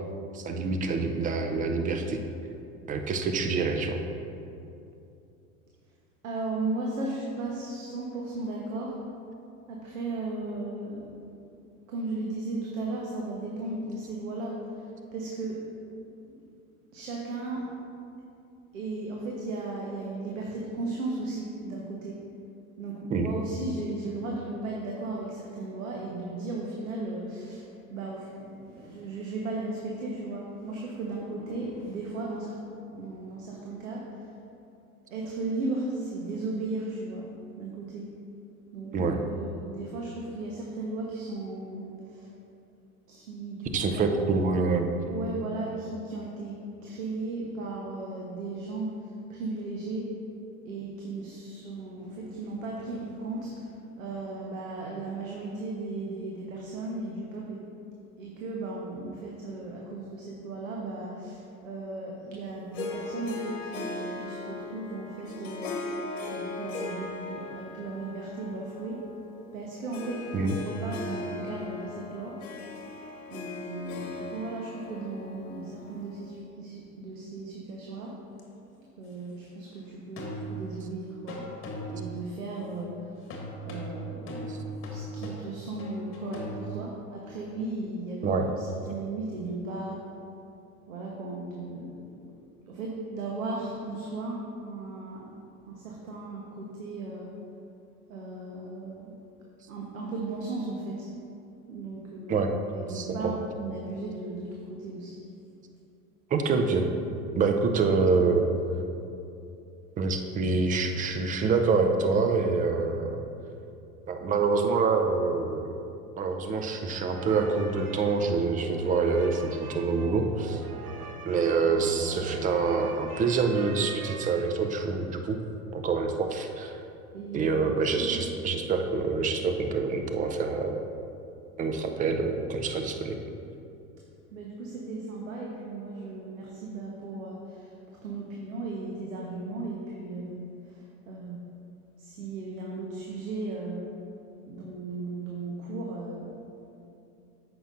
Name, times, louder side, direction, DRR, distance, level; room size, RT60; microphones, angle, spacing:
voice 1, 0.3-2.2 2.9-4.0 23.1-23.3 38.9-39.2 43.7-44.9 70.3-70.5 84.5-84.6 88.2-88.4 102.3-102.5 102.9-103.3 106.3-106.9 107.4-108.5 110.0-113.2 114.1-115.7 116.2-120.6 121.2-125.4 125.7-126.8 127.3-130.8 131.6-133.2, right 4 dB, 20° right, 5 dB, 0.5 m, -26 dB
voice 2, 6.2-9.0 9.7-11.1 11.9-15.6 16.3-16.4 16.9-17.6 18.7-22.2 22.8-32.6 32.9-34.3 35.1-37.3 37.6-38.1 38.7-42.3 43.1-44.2 45.0-50.1 50.6-57.6 58.2-65.8 66.3-69.0 69.5-72.4 73.3-78.1 79.0-81.4 81.9-83.2 83.6-84.6 84.9-90.0 90.9-92.2 92.7-95.4 95.7-97.3 98.1-99.2 99.7-101.1 101.7-105.1 127.1-127.6 127.9-128.3 134.3-141.4 142.0-143.9 144.4-146.3, right 2 dB, 65° right, -2 dB, 1.2 m, -36 dB
Harp, 62.7-76.4, left 3 dB, 60° left, 1.2 m, -39 dB
sound 1, 78.4-78.5 80.2-80.9 81.3-82.2 83.3-86.6, right 1 dB, 30° left, 1.7 m, -38 dB
sound 2, 117.0-124.9, right 3 dB, 85° right, 0.6 m, -40 dB
14.0 x 6.0 x 2.6 m, 2.7 s
figure-of-eight pair, 80°, 43 cm